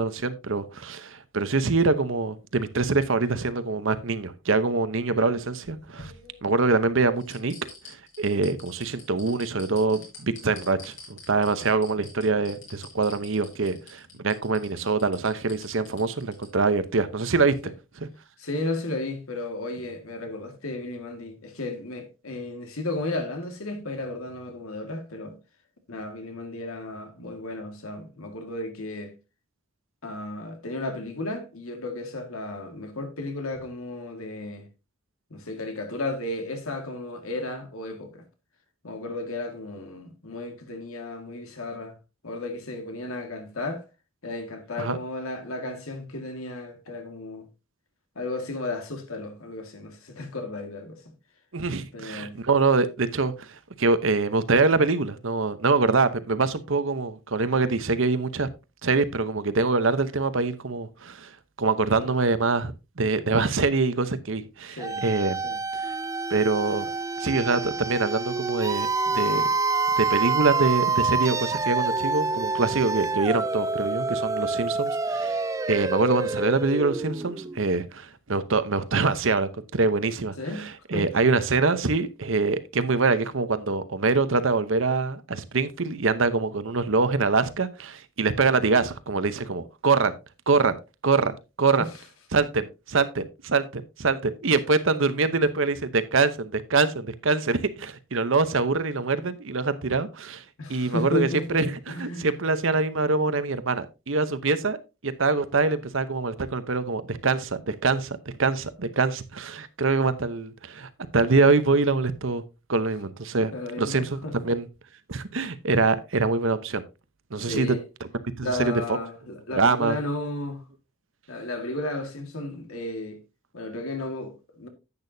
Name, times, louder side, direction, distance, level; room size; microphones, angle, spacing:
voice 1, 0.0-6.1 6.4-7.5 7.9-17.7 18.0-18.1 44.8-45.0 51.5-58.5 58.8-61.3 61.6-65.4 65.8-65.9 66.3-66.9 67.2-69.4 70.0-75.4 75.7-90.1 90.5-90.8 91.0-91.9 92.3-100.4 100.7-104.8 105.0-112.4 112.7-113.5 113.8-114.2 114.4-114.7 115.1-116.8 117.3-117.8 118.4-119.0 119.6-120.0, right 3 dB, 65° right, 0.9 m, -24 dB
sound 1, 5.6-6.7 7.2-16.5 16.8-16.9, left 3 dB, 65° left, 5.5 m, -46 dB
voice 2, 18.4-25.4 25.9-29.1 30.0-34.7 35.3-38.3 38.8-42.0 42.2-43.8 44.2-47.5 48.2-51.0 51.9-52.4 62.0-62.2 64.7-65.0 65.4-65.6 80.4-81.1 91.8-92.0 100.6-102.3 113.5-114.5 117.4-117.8 118.4-120.6 121.3-123.2 123.5-124.7, left 2 dB, 85° left, 2.0 m, -34 dB
sound 2, 64.8-77.6, right 4 dB, 15° right, 0.4 m, -27 dB
10.5 x 8.7 x 2.7 m
head